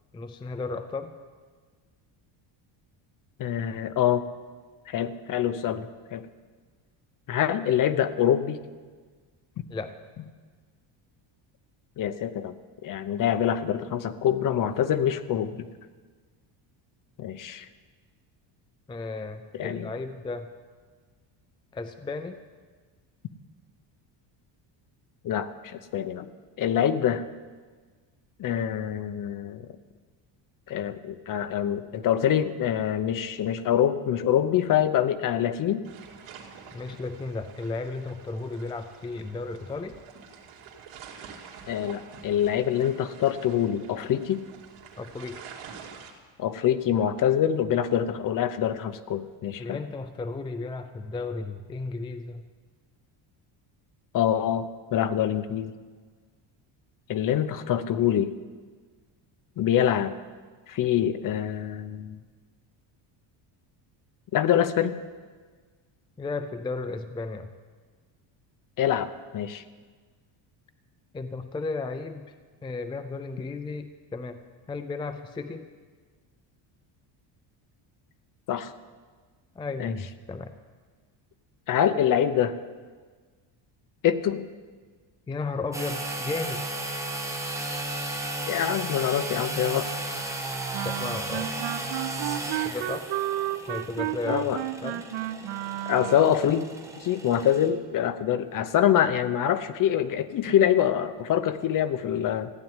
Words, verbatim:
نص نهائي دوري الابطال. اه آه. حلو حلو السؤال ده، حلو. هل اللعيب ده اوروبي؟ لا. يا ساتر، يعني لاعب بيلعب في الدوريات الخمسه الكبرى، معتزل، مش اوروبي. ماشي. آه يعني اللعيب ده اسباني. لا مش اسباني، لا. اللعيب ده آه آه آه آه انت قلت لي آه مش مش اوروبي، مش اوروبي، فيبقى آه لاتيني. مش لاتين، لا. اللعيب اللي انت مختاره لي بيلعب في الدوري الايطالي. آه لا. اللعيب اللي انت اخترته لي افريقي. افريقي. افريقي معتزل وبيلعب في دوري او لاعب في دوري الخمسه الكبرى. ماشي. اللي انت مختاره لي بيلعب في الدوري الانجليزي. اه اه بيلعب في الدوري الانجليزي. اللي انت اخترته لي بيلعب في آه لا في الدوري الاسباني. بيلعب في الدوري الاسباني. العب. ماشي. انت مختار لي لعيب آه، بيلعب في الدوري الانجليزي، تمام. هل بيلعب في السيتي؟ صح. ايوه ماشي. تمام. هل اللعيب ده اتو؟ يا نهار ابيض، جامد. يا عم انا راسي يا عم يا راسي. لا ما اعرف. كده صح؟ هي كده تلاقي اصل هو افريقي معتزل بيلعب في الدوري. اصل انا ما يعني ما اعرفش، في اكيد في لعيبه افارقه كتير لعبوا في ال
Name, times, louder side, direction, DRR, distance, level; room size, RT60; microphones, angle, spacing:
voice 1, 0.1-1.1 9.7-9.9 18.9-20.5 21.7-22.4 36.7-40.0 45.0-45.5 49.6-52.4 66.2-67.5 71.1-72.3 72.6-74.4 74.7-75.7 79.6-80.5 85.3-86.6 90.8-91.5 92.6-93.1 93.7-94.5 94.8-95.0, left 3 dB, 10° left, 9 dB, 0.4 m, -34 dB
voice 2, 3.4-4.2 4.9-6.2 7.3-8.6 12.0-12.5 12.8-15.7 17.2-17.7 19.5-19.9 25.2-26.3 26.6-27.2 28.4-29.7 30.7-35.8 41.7-44.4 46.4-49.8 54.1-55.7 57.1-58.3 59.6-60.1 60.7-62.2 64.3-65.0 68.8-69.6 78.5-78.7 79.8-79.9 81.7-82.5 84.0-84.5 88.5-90.0 94.3-94.6 95.9-96.6 97.0-102.5, left 10 dB, 40° left, 11 dB, 0.9 m, -25 dB
sound 1, 35.8-46.1, right 7 dB, 80° right, 2.6 m, -47 dB
Chainsaw - Start Cut and Idle, 85.7-97.7, right 2 dB, 5° right, 1.7 m, -35 dB
Wind instrument woodwind instrument, 90.7-96.5, right 14 dB, 65° right, 0.8 m, -32 dB
15.0 x 10.5 x 9.0 m, 1.5 s
cardioid pair, 155°, 47 cm